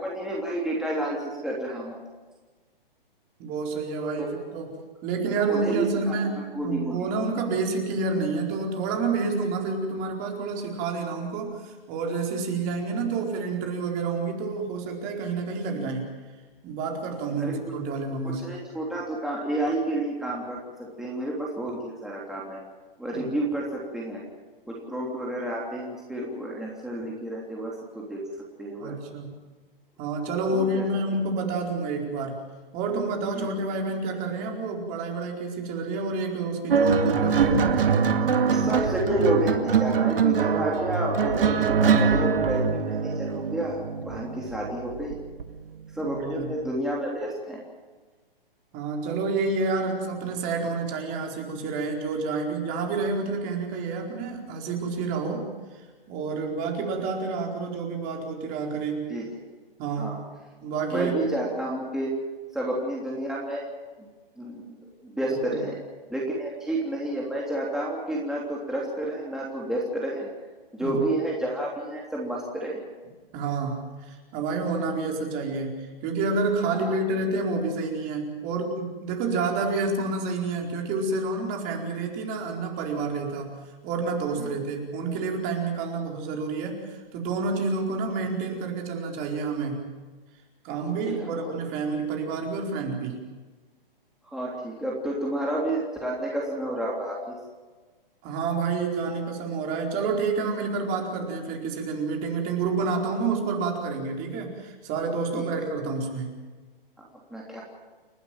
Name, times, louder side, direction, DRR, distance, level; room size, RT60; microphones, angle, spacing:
voice 1, 0.0-2.0 4.2-4.3 5.5-6.2 6.5-7.1 17.4-17.6 18.2-22.6 23.0-24.2 24.7-28.2 28.6-29.0 30.5-31.0 33.4-33.5 38.5-45.2 46.0-47.6 59.1-59.3 60.0-60.2 60.9-62.1 62.5-63.6 64.4-64.8 65.0-65.8 66.1-70.3 70.7-72.8 76.7-76.9 84.4-84.5 91.0-91.5 94.3-97.4 105.3-105.5 107.0-107.6, right 1 dB, ahead, -4 dB, 3.3 m, -30 dB
voice 2, 3.4-16.1 16.6-18.5 23.1-23.3 28.8-29.3 30.0-32.4 32.7-37.8 46.0-46.5 48.7-55.5 56.1-59.1 59.8-60.3 60.6-61.3 65.5-65.6 70.8-71.0 73.3-83.5 83.8-89.9 90.6-93.2 98.2-106.3, right 4 dB, 30° right, 2 dB, 4.5 m, -29 dB
sound 1, 36.7-45.4 46.4-46.7, right 6 dB, 75° right, 2.1 m, -23 dB
29.5 x 12.5 x 9.2 m, 1.3 s
hypercardioid pair, 140°, 29 cm